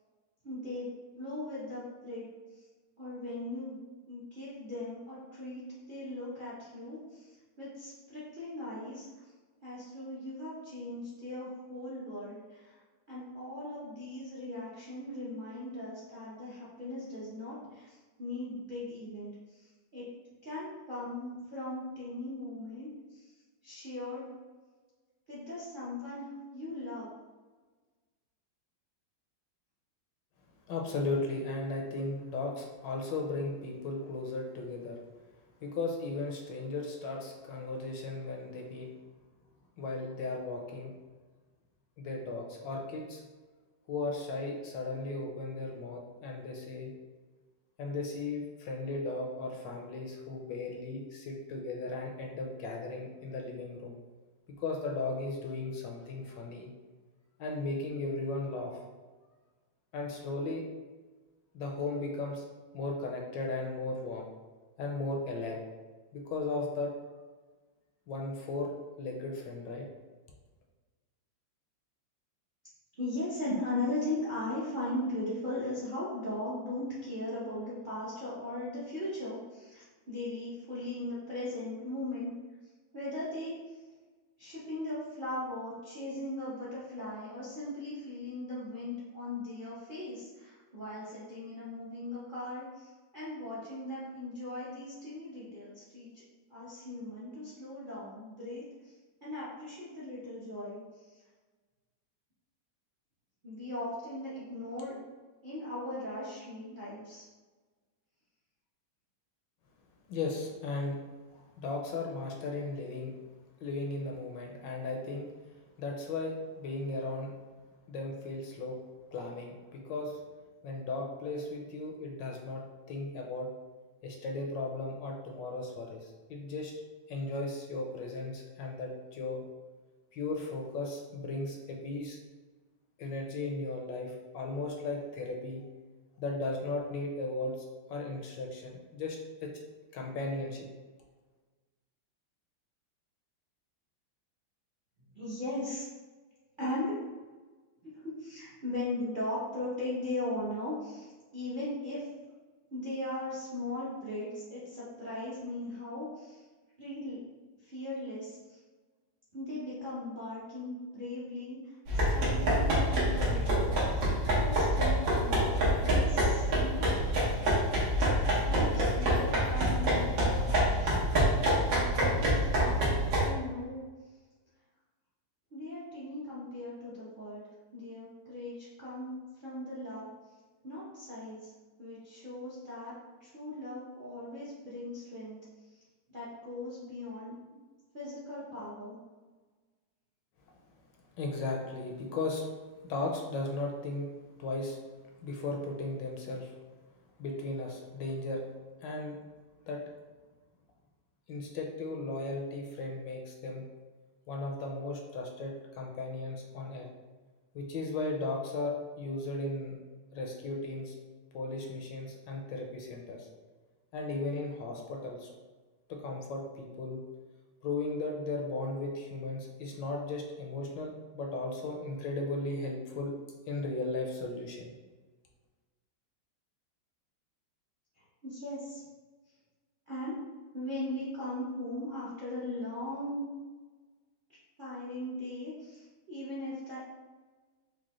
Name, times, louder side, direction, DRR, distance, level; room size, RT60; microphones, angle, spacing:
voice 1, 0.4-2.2 3.0-7.3 7.6-9.1 9.6-12.7 13.1-20.1 20.4-23.3 23.6-24.3 25.3-27.1 56.2-56.4 73.0-82.3 82.9-83.8 84.4-96.2 96.5-98.9 99.2-101.1 103.4-105.0 105.4-107.2 145.1-145.9 146.6-147.0 147.8-152.1 152.7-156.4 156.8-157.2 157.6-158.6 159.3-164.0 164.3-167.0 168.3-170.9 171.7-172.8 173.1-173.8 175.5-177.4 177.7-180.1 180.6-181.5 181.8-182.9 183.2-185.4 186.1-187.3 187.9-189.0 228.2-228.8 229.9-230.2 230.5-233.3 234.3-236.8, left 1 dB, 50° right, -9 dB, 0.6 m, -38 dB
voice 2, 30.7-35.0 35.6-38.9 39.8-40.9 42.0-43.2 43.9-46.9 47.8-54.0 54.6-56.7 57.4-58.8 59.9-60.6 61.5-62.4 62.7-64.3 64.8-65.6 66.1-66.9 68.1-68.7 69.0-69.9 110.1-111.0 111.3-113.1 113.6-115.3 115.8-117.3 117.9-118.8 119.1-120.2 120.6-123.5 124.0-126.7 127.1-129.4 130.1-132.2 133.0-135.6 136.2-137.5 137.9-139.5 139.9-140.7 191.2-192.4 192.8-194.1 194.4-194.8 195.2-196.6 197.2-198.4 198.8-199.2 199.7-199.8 201.3-203.7 204.3-206.9 207.5-209.8 210.1-210.9 211.3-213.3 213.9-215.3 215.9-217.0 217.6-223.2 223.5-224.7, left 3 dB, 75° left, 0 dB, 1.2 m, -36 dB
sound 1, 161.9-173.3, equal, 85° right, 1.8 m, -27 dB
4.9 x 2.1 x 3.0 m, 1.3 s
omnidirectional pair, 2.1 m